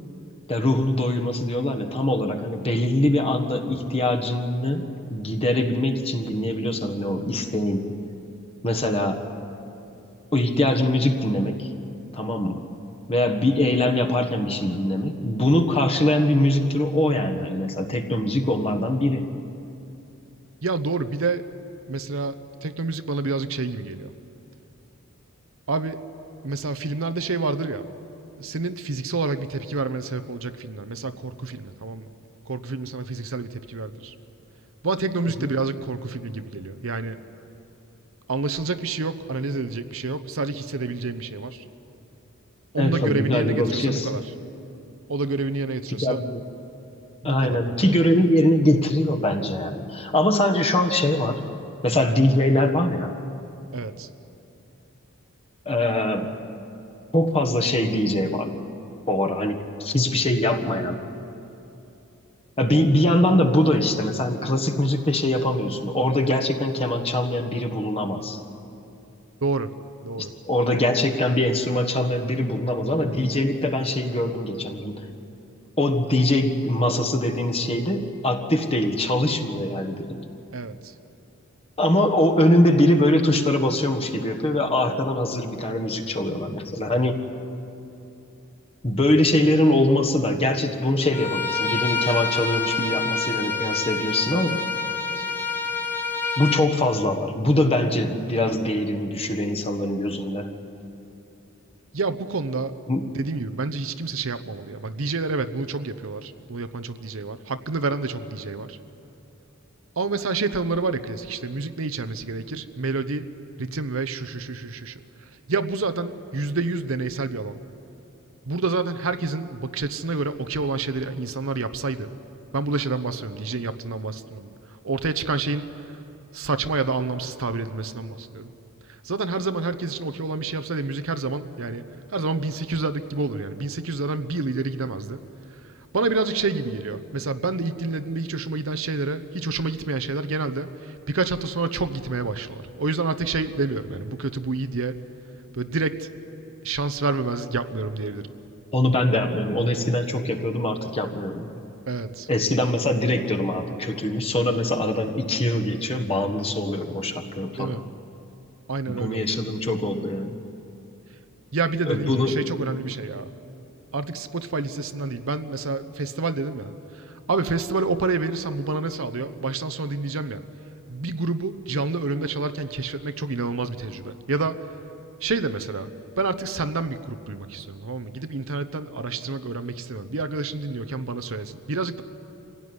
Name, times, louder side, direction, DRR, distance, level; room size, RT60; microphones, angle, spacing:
voice 1, 0.5-7.9 8.6-9.2 10.3-11.7 12.1-12.6 13.1-19.3 35.4-35.5 42.8-44.1 45.9-46.4 47.2-51.4 51.8-53.2 55.6-56.3 57.1-58.6 59.1-61.0 62.6-68.4 70.2-75.1 75.8-80.2 81.8-87.3 88.8-94.7 96.4-100.5 102.9-103.1 148.7-151.5 152.3-157.8 158.9-160.4 161.8-162.7, left 1 dB, 30° left, 6 dB, 1.5 m, -23 dB
voice 2, 20.6-21.5 21.9-24.1 25.7-26.0 26.4-27.8 28.4-32.1 32.5-34.1 34.8-37.2 38.3-41.6 42.7-44.2 45.1-46.2 47.2-47.8 53.7-54.1 69.4-69.7 70.0-70.3 80.5-80.9 95.2-95.3 101.9-102.7 103.1-108.8 110.0-113.3 113.6-115.0 115.5-117.6 118.5-122.1 122.5-124.5 124.8-125.8 126.3-128.5 129.0-131.8 132.1-135.2 135.9-145.0 145.5-146.1 146.6-148.3 151.9-152.3 157.5-157.8 158.7-159.4 161.5-163.3 163.9-170.4 170.9-174.6 175.2-175.9 176.2-182.0, right 3 dB, 70° right, 11 dB, 0.9 m, -28 dB
Bowed string instrument, 91.1-96.6, left 4 dB, 10° left, 1.3 m, -27 dB
25.5 x 16.5 x 9.7 m, 2.8 s
head